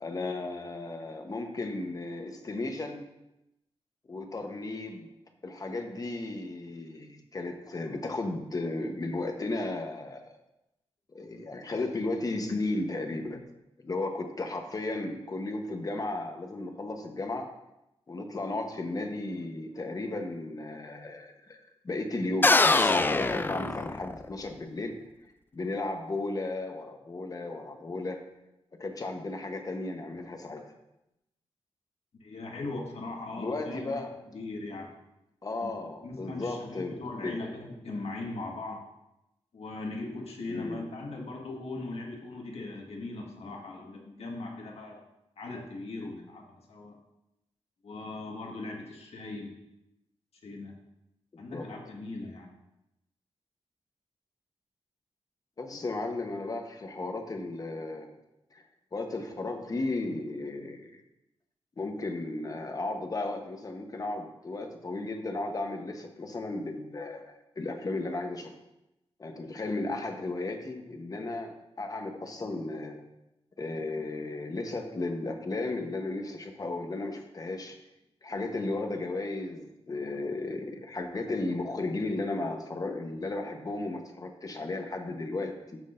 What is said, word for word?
انا ممكن استيميشن وترنيب. الحاجات دي كانت بتاخد من وقتنا، يعني خدت من وقتي سنين تقريبا. اللي هو كنت حرفيا كل يوم في الجامعة لازم نخلص الجامعة ونطلع نقعد في النادي تقريبا آه، بقية اليوم من الساعة أربعة مثلا لحد اتناشر بالليل، بنلعب بولة ورا بولة ورا بولة. ما كانش عندنا حاجة تانية نعملها ساعتها. هي حلوة بصراحة، اه دلوقتي وليها طعم بقى كبير يعني. اه بالنسبة بالظبط. للشباب بتوع العيلة كده متجمعين مع بعض ونجيب كوتشينة بقى. انت عندك برضو اونو، لعبة اونو دي ج- جميلة بصراحة، كنا بنجمع كده بقى عدد كبير ونلعبها سوا. وبرضو لعبة الشاي، كوتشينة. عندك ألعاب بالظبط. جميلة يعني. بس يا معلم انا بقى في حوارات ال- وقت الفراغ دي ممكن اقعد اضيع وقت. مثلا ممكن اقعد وقت طويل جدا اقعد اعمل لست مثلا بال- بالافلام اللي انا عايز اشوفها. يعني انت متخيل من احد هواياتي ان انا اعمل اصلا آه، لست للافلام اللي انا نفسي اشوفها او اللي انا ما شفتهاش، الحاجات اللي واخده جوائز، آه، حاجات المخرجين اللي انا ما اتفرج اللي انا بحبهم وما اتفرجتش عليها لحد دلوقتي.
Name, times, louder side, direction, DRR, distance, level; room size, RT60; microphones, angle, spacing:
voice 1, 0.0-3.1 4.1-5.1 5.4-10.4 11.1-13.4 13.8-17.5 18.1-21.6 21.8-25.0 25.5-28.3 28.8-30.6 33.4-34.1 35.4-37.4 40.5-40.8 51.3-51.6 55.6-58.1 58.5-58.6 58.9-61.0 61.8-68.5 69.2-73.0 73.6-77.8 78.2-85.8, left 2 dB, 35° left, 4 dB, 1.0 m, -34 dB
sound 1, 22.4-24.4, left 3 dB, 20° left, 0.3 m, -23 dB
voice 2, 32.2-34.0 34.3-34.9 35.6-35.8 36.0-38.8 39.5-45.0 45.4-47.0 47.8-49.5 50.4-50.7 51.4-52.5 55.7-55.8, left 2 dB, 70° left, 0 dB, 1.7 m, -39 dB
14.0 x 6.2 x 2.6 m, 0.89 s
wide cardioid pair, 135°, 11 cm